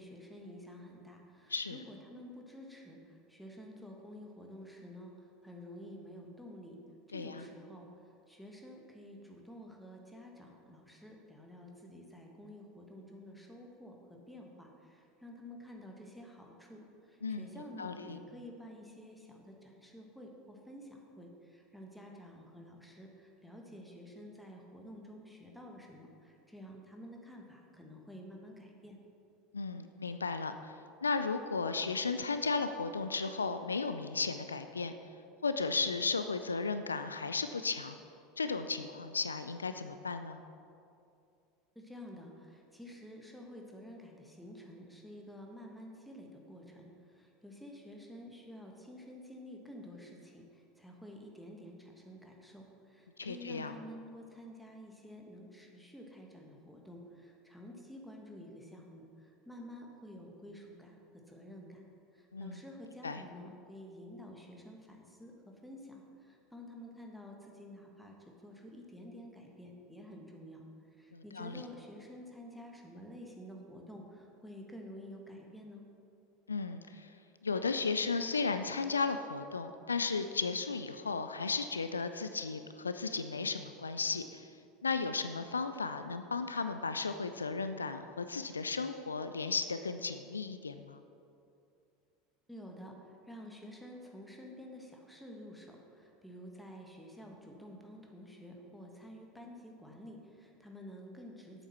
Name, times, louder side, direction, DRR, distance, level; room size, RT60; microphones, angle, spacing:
voice 1, 0.0-6.8 7.1-29.0 41.7-61.8 62.1-70.7 71.0-75.8 92.5-101.7, equal, ahead, 0 dB, 1.5 m, -50 dB
voice 2, 17.8-18.2 29.5-30.8 31.0-34.9 35.4-37.9 38.4-40.4 53.2-53.7 62.3-62.6 63.0-63.2 71.1-71.6 76.5-77.1 77.4-84.5 84.8-91.0, left 4 dB, 80° left, 9 dB, 0.3 m, -35 dB
8.2 x 7.2 x 5.8 m, 2.5 s
figure-of-eight pair, 75°, 0 cm